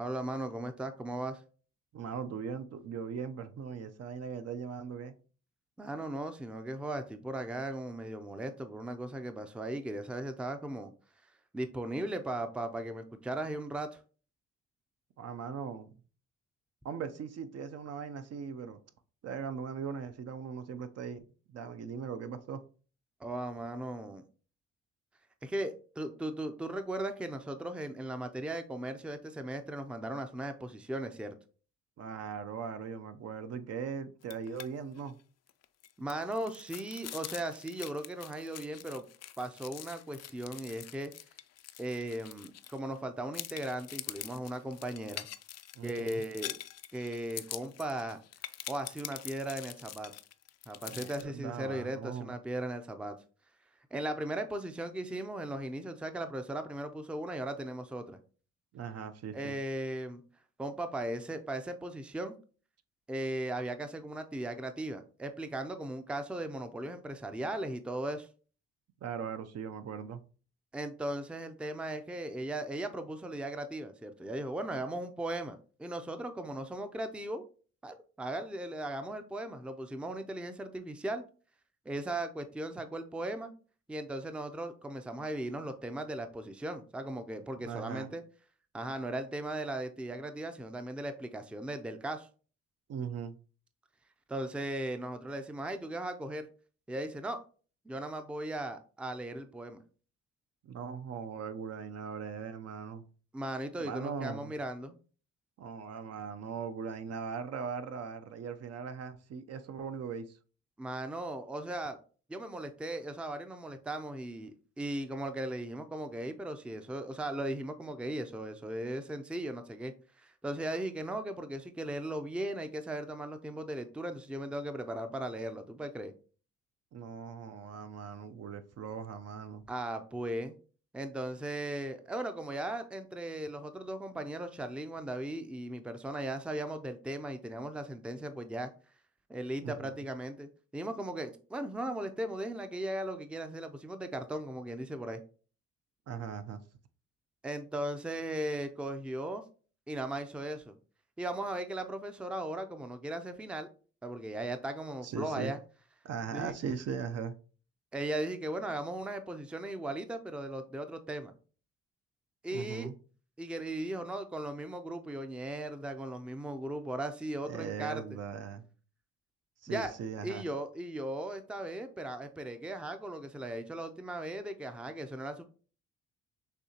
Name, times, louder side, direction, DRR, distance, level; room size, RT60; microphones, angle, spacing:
voice 1, 0.0-1.4 5.8-10.9 11.5-14.0 23.2-24.2 25.4-31.4 36.0-39.0 39.4-41.1 41.8-45.3 45.8-46.6 46.9-48.2 48.7-50.1 50.7-53.2 53.9-58.2 59.3-60.2 60.6-62.3 63.1-68.3 70.7-77.4 77.8-81.2 81.9-83.5 83.9-88.2 88.7-92.3 94.3-96.5 96.9-97.4 97.9-99.8 103.3-105.0 110.8-112.0 112.3-126.1 129.7-130.5 130.9-138.7 139.3-145.2 147.4-149.4 149.9-150.7 151.2-153.7 154.0-155.6 156.3-156.6 157.9-161.3 162.4-162.9 163.4-168.2 169.7-169.9 170.2-175.4, right 1 dB, 5° right, 8 dB, 0.4 m, -37 dB
voice 2, 1.9-5.1 15.2-15.9 16.8-18.8 19.2-22.6 32.0-35.2 45.7-46.2 50.9-52.3 58.7-59.6 69.0-70.2 87.7-88.1 92.9-93.4 100.6-103.0 103.8-104.5 105.6-110.4 126.9-129.6 139.6-139.9 146.1-146.6 155.0-155.5 156.0-157.4 162.5-162.9 167.5-168.7 169.6-170.4, right 6 dB, 55° right, 10 dB, 0.6 m, -39 dB
sound 1, 34.2-34.7 35.0-35.1 35.5-43.0 43.3-51.2, left 12 dB, 60° left, 0.4 m, -45 dB
6.6 x 2.8 x 2.8 m, 0.39 s
cardioid pair, 90°, 30 cm